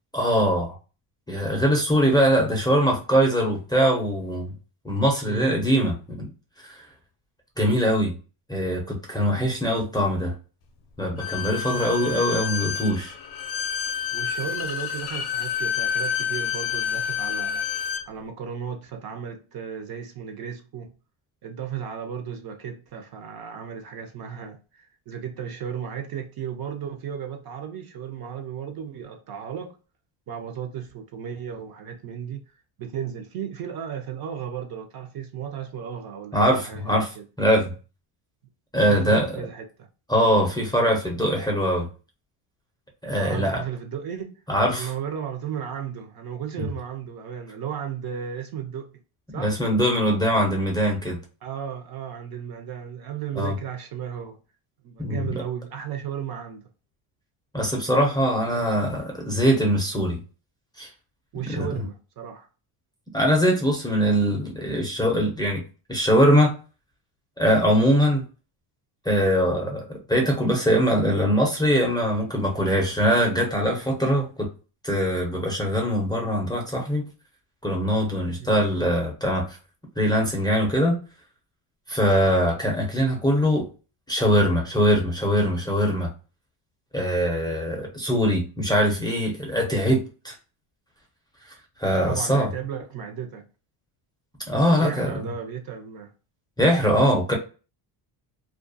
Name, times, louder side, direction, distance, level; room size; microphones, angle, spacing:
voice 1, 0.1-0.7 1.3-4.5 4.8-6.3 6.6-6.8 7.6-8.1 8.5-10.3 11.0-13.2 36.3-37.1 37.4-37.7 38.7-39.3 40.1-41.9 43.0-43.6 44.5-44.9 49.3-51.2 53.4-53.5 55.0-55.3 57.5-60.2 60.8-60.9 61.5-61.7 63.1-65.6 65.9-66.5 67.4-68.2 69.0-74.5 74.8-77.0 77.6-79.6 80.0-81.0 81.9-83.7 84.1-86.1 86.9-90.3 91.8-92.5 94.5-95.2 96.6-97.3, equal, 10° left, 0.5 m, -22 dB
voice 2, 5.3-5.6 12.0-12.5 14.1-17.8 18.1-20.9 21.4-29.8 30.3-32.5 32.8-37.2 38.9-39.9 43.2-44.4 44.8-48.9 49.3-49.5 51.4-54.4 54.8-56.6 58.5-58.8 61.3-62.5 78.4-78.6 88.1-88.2 92.0-93.4 94.6-96.1, right 8 dB, 50° right, 0.5 m, -35 dB
Bowed string instrument, 11.2-18.1, left 8 dB, 55° left, 0.6 m, -29 dB
2.4 x 2.2 x 2.5 m
cardioid pair, 110°, 50 cm